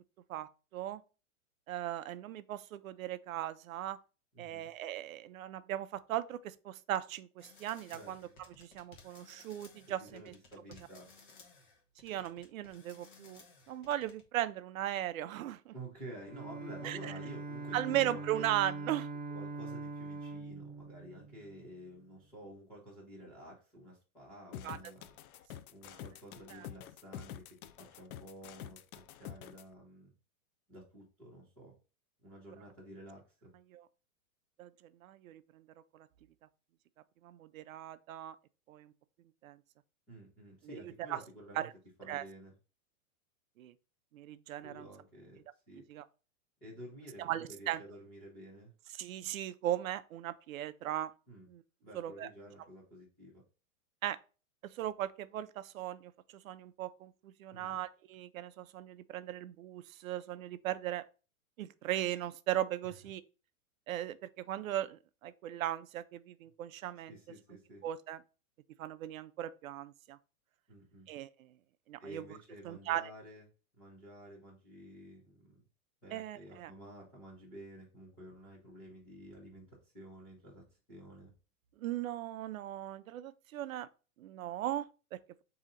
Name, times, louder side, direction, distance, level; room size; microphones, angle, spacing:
voice 1, 0.3-1.0 1.7-4.0 4.4-8.3 8.6-10.3 12.0-15.7 16.8-17.1 17.7-19.1 24.6-24.8 25.9-26.0 26.5-26.7 33.7-33.9 34.6-35.7 35.9-36.1 37.2-38.4 38.7-38.9 39.4-39.6 40.6-41.2 41.6-41.7 42.1-42.2 43.6-43.7 44.1-44.9 45.9-46.1 47.2-47.8 48.9-51.1 51.5-51.6 51.9-52.3 54.0-54.2 54.6-61.0 61.6-63.2 63.9-67.2 67.8-68.2 68.8-70.2 71.1-71.6 71.9-72.3 72.6-73.0 76.1-76.7 81.8-83.9 84.2-85.2, right 12 dB, 65° right, 0.5 m, -38 dB
voice 2, 4.3-4.7 7.9-8.1 10.0-11.1 15.7-18.5 19.3-25.1 25.7-27.3 27.8-28.8 29.2-30.1 30.7-31.7 32.2-33.5 40.1-41.7 42.0-42.5 44.6-45.4 45.7-45.8 46.6-48.7 51.3-51.5 51.8-53.4 57.5-57.8 62.8-62.9 67.1-67.8 70.7-71.1 72.0-73.4 73.8-75.6 76.0-81.3, right 1 dB, 5° left, 0.5 m, -51 dB
sound 1, 7.4-14.2, left 4 dB, 35° left, 0.9 m, -58 dB
Bowed string instrument, 16.2-21.8, right 3 dB, 20° right, 0.9 m, -43 dB
sound 2, 24.5-29.6, left 11 dB, 75° left, 0.5 m, -47 dB
3.9 x 2.8 x 4.8 m
supercardioid pair, 175°, 44 cm